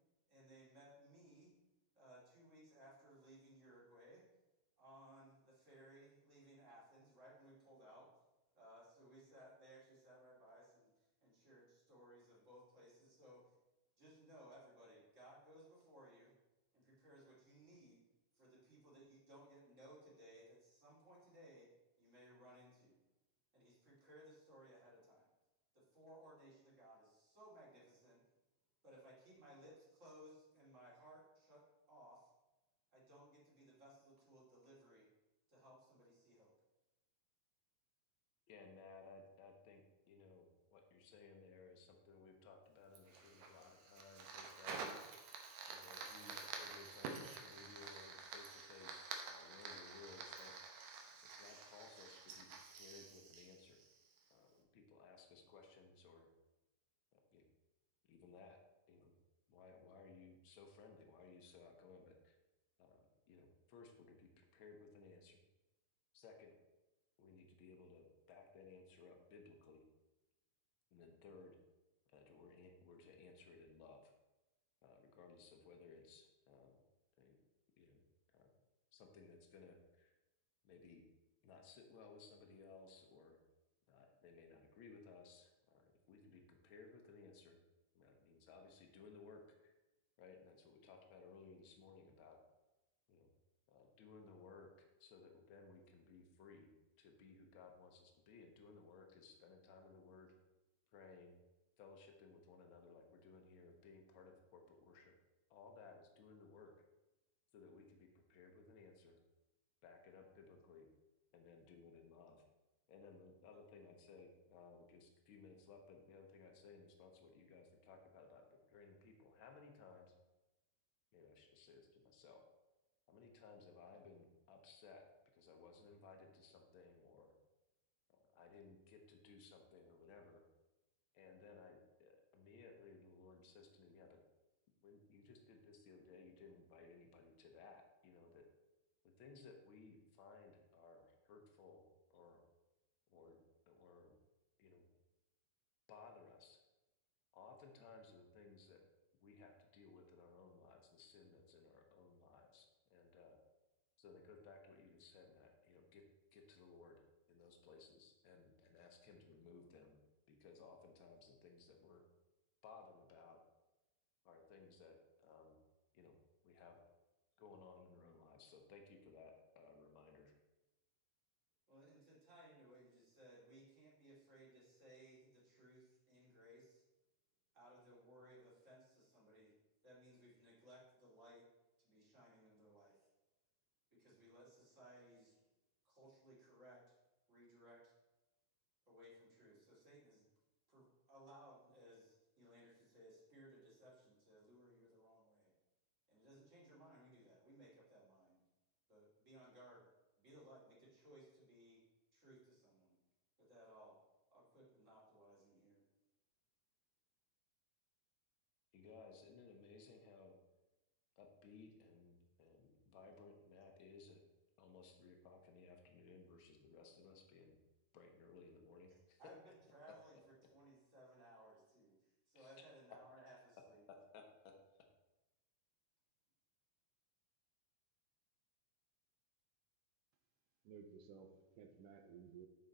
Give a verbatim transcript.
and they met me uh, two weeks after leaving Uruguay on the ferry leaving Athens, right when we pulled out. Uh, so we sat, they actually sat right by us and, and shared stories of both places. So just know, everybody, God goes before you and prepares what you need for the people that you don't yet know today, that at some point today you may run into. And he's prepared the story ahead of time. The foreordination of God is so magnificent, but if I keep my lips closed and my heart shut off, I don't get to be the vessel tool of delivery to help somebody see hope. Yeah, Matt, I, I think, you know, what you're saying there is something we've talked about in the team a lot of times. God calls us to be prepared with an answer. Uh, when people ask us questions, or uh, you know, even that, you know, why why are you so friendly? Why are you so outgoing? But uh, you know, first we're to be prepared with an answer. Second, we need to be able to back that answer up biblically. And then third, uh, to, we're, we're to answer it in love, uh, regardless of whether it's uh, a, you know uh, something that's going to maybe not sit well with somebody else, or uh, they may not agree with us. Uh, if we can be prepared with an answer, that means obviously doing the work, right? And that's what we talked about earlier this morning about, you know, uh, doing the work so that then we can be free to be who God wants us to be. And doing the work is spending time in the Word, praying, fellowshipping with one another like we're doing here, being part of corporate worship. All that is doing the work so that we can be prepared with an answer, back it up biblically, and then do it in love. And then the other thing I'd say, uh, just a few minutes left, but the other thing I'd say in response to what you guys were talking about, about preparing people, how many times, maybe I should say this to myself, how many times have I been upset because I wasn't invited to something, or I didn't get to do something, or whatever, and then I immediately, the Lord says to me, yeah, but when you just did this the other day, you didn't invite anybody to that, you know, that the things that we find are hurtful or, or, or, you know, bother us, oftentimes are the things that we have to deal with in our own lives, the sin that's in our own lives. And uh, so that goes back to what you just said, Matt, you know, get get to the Lord in those places and, and ask Him to remove them, because oftentimes the things that we're bothered about are things that, um, you know, we have going on in our own lives. So thank you for that uh, reminder. Well, and to tie into what you just said, we can't be afraid to say the truth in grace out of the worry of offense to somebody. That means we've neglected the light to be shining in their life, because we let society's culturally correct redirect away from truth. So Satan is allowed, as Elander should say, a spirit of deception to lure you the wrong way. And it doesn't change your mind. We do that. We make up that mind. But be on guard. Be the light. Make the choice to be truth to someone. With that, I'll, I'll quit monopolizing here. You guys, isn't it amazing how upbeat and, and vibrant Matt is at almost three o'clock in the afternoon versus the rest of us being bright and early in the morning? I've been traveling for twenty-seven hours, too. So I've had an hour and a half of sleep. Note to self, catch Matt usually.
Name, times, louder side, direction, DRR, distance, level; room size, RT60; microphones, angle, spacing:
voice 1, 0.3-1.5 1.9-4.2 4.8-8.1 8.5-10.9 11.2-13.5 14.0-16.3 16.7-18.0 18.3-21.7 22.0-23.0 23.5-25.3 25.7-28.2 28.8-31.6 31.9-32.3 32.9-35.1 35.5-36.5 113.5-113.6 171.7-176.8 177.5-179.5 179.8-181.4 181.8-183.0 183.9-185.4 185.8-186.8 187.3-187.9 188.9-190.3 190.7-195.5 196.1-198.4 198.9-199.9 200.2-201.8 202.1-202.9 203.4-203.9 204.3-205.8 219.2-220.2 220.5-223.8, right 1 dB, 25° right, -6 dB, 2.7 m, -62 dB
voice 2, 38.5-44.8 45.7-50.5 51.2-53.8 54.3-56.3 57.1-57.4 58.1-58.6 58.9-59.1 59.5-62.3 62.8-65.4 66.1-66.5 67.2-69.8 70.9-71.6 72.1-74.1 74.8-76.8 77.2-77.4 77.8-78.0 78.3-78.5 78.9-80.1 80.6-81.0 81.4-83.4 83.9-87.6 87.9-89.7 90.2-92.4 93.1-93.3 93.7-96.7 97.0-100.3 100.9-101.4 101.8-105.1 105.5-106.7 107.5-109.2 109.8-110.9 111.3-112.4 112.9-120.1 121.1-122.4 123.1-125.0 125.3-127.3 128.1-130.4 131.1-134.2 134.8-138.5 139.0-141.8 142.1-142.4 143.1-143.4 143.7-144.2 144.6-144.9 145.9-146.6 147.3-148.8 149.2-153.4 154.0-156.0 156.3-157.0 157.3-160.0 160.3-162.0 162.6-163.4 164.2-165.6 165.9-166.2 166.4-166.8 167.4-170.3 208.7-210.4 211.2-214.2 214.6-217.6 217.9-219.2 222.3-222.5 223.9-224.5, left 4 dB, 85° left, 3 dB, 1.1 m, -60 dB
Fire, 43.0-54.3, right 4 dB, 70° right, 2.1 m, -50 dB
voice 3, 230.7-232.5, right 7 dB, 85° right, 7 dB, 2.4 m, -57 dB
7.8 x 6.4 x 4.1 m, 1.0 s
omnidirectional pair, 3.7 m